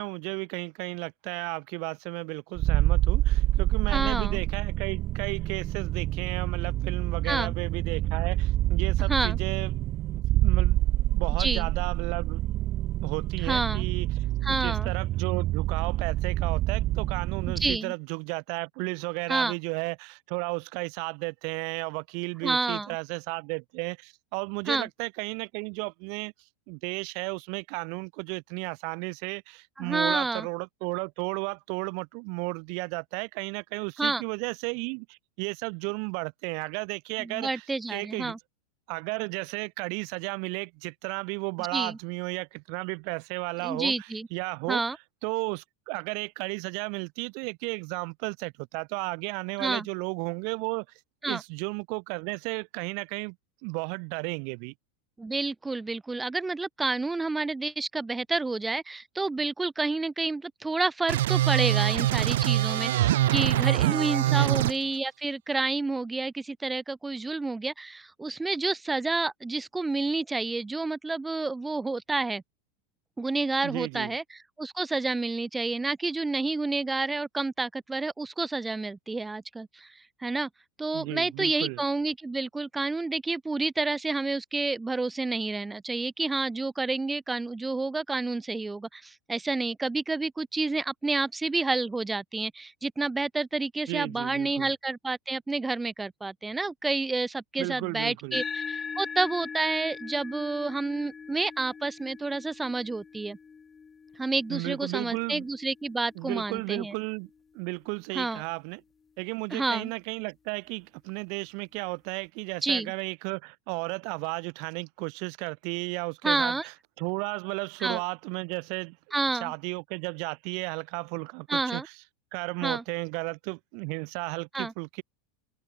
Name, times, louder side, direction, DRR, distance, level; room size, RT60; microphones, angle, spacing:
voice 1, 0.0-9.7 10.2-10.8 11.1-12.4 13.0-14.1 14.5-26.3 26.7-37.6 37.9-38.4 38.9-43.9 44.3-44.8 45.2-50.8 51.2-53.3 53.6-54.7 64.2-64.6 73.6-74.1 80.9-81.8 93.9-94.7 97.6-98.4 104.5-105.4 106.1-107.3 107.5-108.8 109.2-116.5 117.0-119.0 119.4-121.9 122.3-125.0, right 40 dB or more, 50° right, 6.8 m, -34 dB
sound 1, 2.6-17.8, right 15 dB, 35° right, 0.5 m, -27 dB
voice 2, 3.9-4.4 7.2-7.5 9.1-9.4 11.4-11.7 13.4-13.8 14.4-14.9 17.6-17.9 19.3-19.5 22.4-22.9 24.7-24.9 29.8-30.5 34.0-34.2 37.2-38.4 41.7-42.0 43.6-44.3 44.7-45.0 49.6-49.9 51.2-51.4 55.2-72.4 73.2-80.5 80.8-103.4 104.2-106.9 108.1-108.4 109.5-109.9 112.6-112.9 116.2-116.7 117.8-118.0 119.1-119.5 121.5-121.9 122.6-122.8 124.5-124.7, right 3 dB, 10° right, 1.8 m, -29 dB
sound 2, 61.1-64.7, right 14 dB, 80° right, 0.9 m, -24 dB
sound 3, 98.3-107.0, left 5 dB, 15° left, 3.9 m, -41 dB
open air
supercardioid pair, 155°, 0 cm